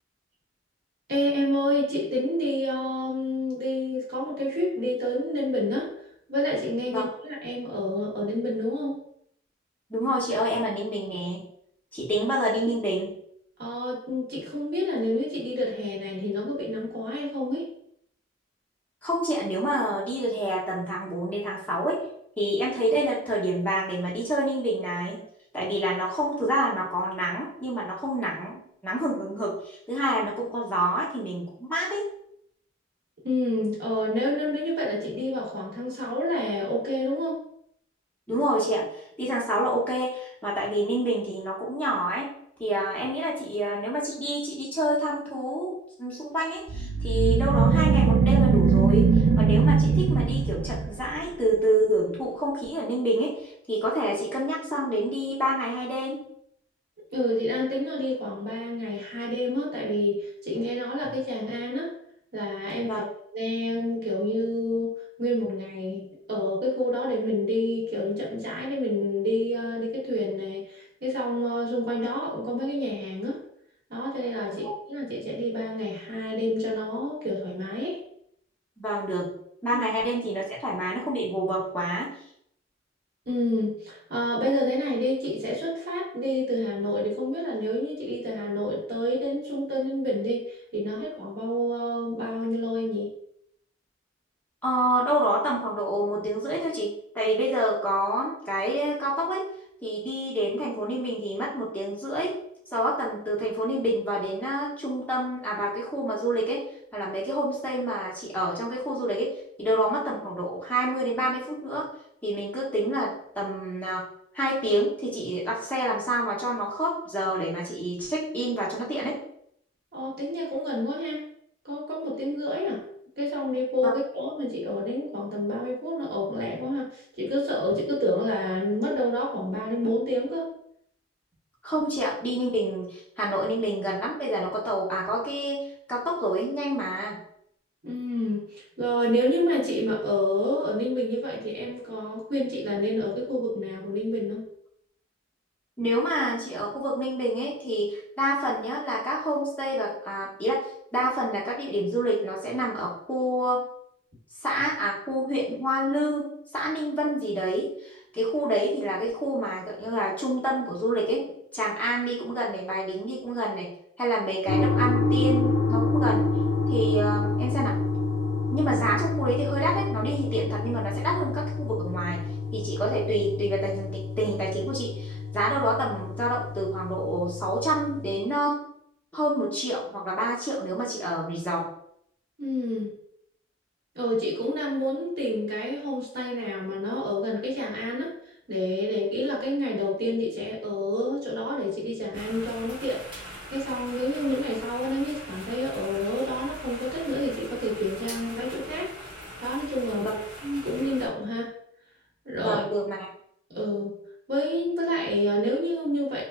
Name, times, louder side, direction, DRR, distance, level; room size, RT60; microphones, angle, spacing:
voice 1, 1.1-5.9 6.3-9.0 13.6-17.7 33.2-37.4 57.1-61.9 62.3-63.1 63.3-73.4 73.9-78.0 79.7-79.8 83.3-93.1 119.9-121.2 121.6-122.8 123.2-130.5 137.8-144.4 182.4-183.0 183.9-188.2 188.5-198.9 199.4-200.1 200.4-201.5 202.2-202.6 203.5-204.0 204.3-206.2, left 1 dB, 55° right, -4 dB, 1.0 m, -28 dB
voice 2, 9.9-11.4 11.9-13.1 19.0-22.0 22.4-25.2 25.5-32.1 38.3-42.3 42.6-49.1 49.4-56.2 62.8-63.0 74.5-74.7 78.8-79.4 79.6-82.1 94.6-99.5 99.8-102.4 102.7-106.7 106.9-111.9 112.2-114.0 114.3-119.2 123.8-123.9 131.6-137.2 145.8-153.6 154.4-161.3 161.5-163.7 164.0-166.2 166.7-167.8 168.5-172.2 172.5-178.7 179.1-181.7 199.9-200.2 202.4-203.0, right 1 dB, 10° left, -6 dB, 0.8 m, -28 dB
sound 1, 46.7-51.1, right 5 dB, 90° right, 0.3 m, -20 dB
sound 2, 164.5-178.1, left 3 dB, 65° left, 0.4 m, -28 dB
sound 3, 192.1-201.1, equal, 25° right, 1.1 m, -42 dB
4.5 x 2.1 x 2.3 m, 0.69 s
head